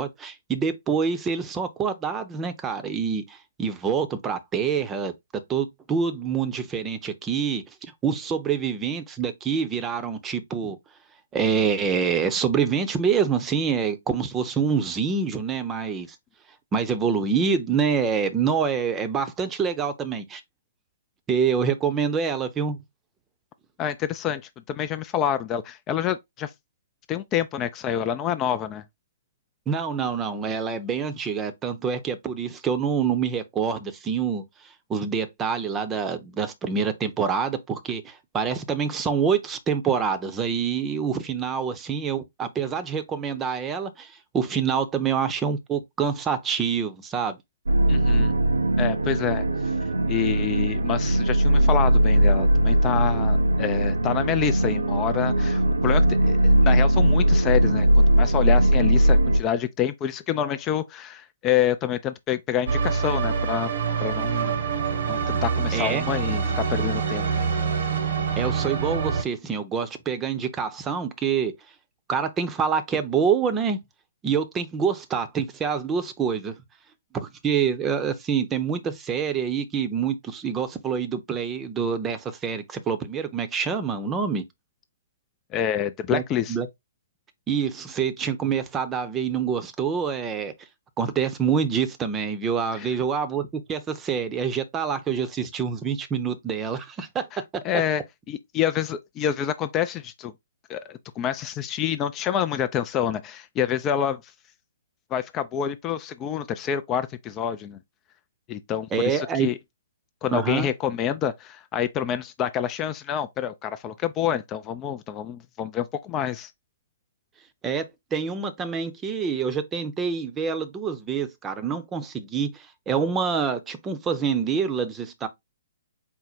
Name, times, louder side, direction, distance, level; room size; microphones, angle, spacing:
voice 1, 0.0-5.1 5.5-7.6 8.0-10.8 11.3-16.1 16.7-20.4 21.3-22.8 29.7-34.4 34.9-47.4 65.7-66.0 68.4-71.5 72.1-73.8 74.2-76.5 77.1-84.4 86.1-86.2 86.5-86.7 87.5-90.5 91.0-97.3 97.7-97.8 108.9-109.5 110.3-110.7 117.6-117.9 118.1-125.3, right 6 dB, 20° right, 0.7 m, -26 dB
voice 2, 23.8-24.4 24.7-26.5 27.1-28.8 47.9-48.3 48.8-49.7 50.1-57.9 58.1-63.7 64.0-64.6 65.1-67.5 85.5-86.6 92.8-92.9 97.3-97.4 97.6-98.0 98.3-100.3 100.7-104.3 105.1-107.8 108.5-109.6 110.2-116.5, left 9 dB, 25° left, 0.3 m, -27 dB
sound 1, 47.7-59.4, right 1 dB, 85° right, 0.5 m, -20 dB
sound 2, 62.7-69.2, right 5 dB, 60° right, 0.9 m, -25 dB
4.4 x 2.1 x 4.1 m
figure-of-eight pair, 125°, 0 cm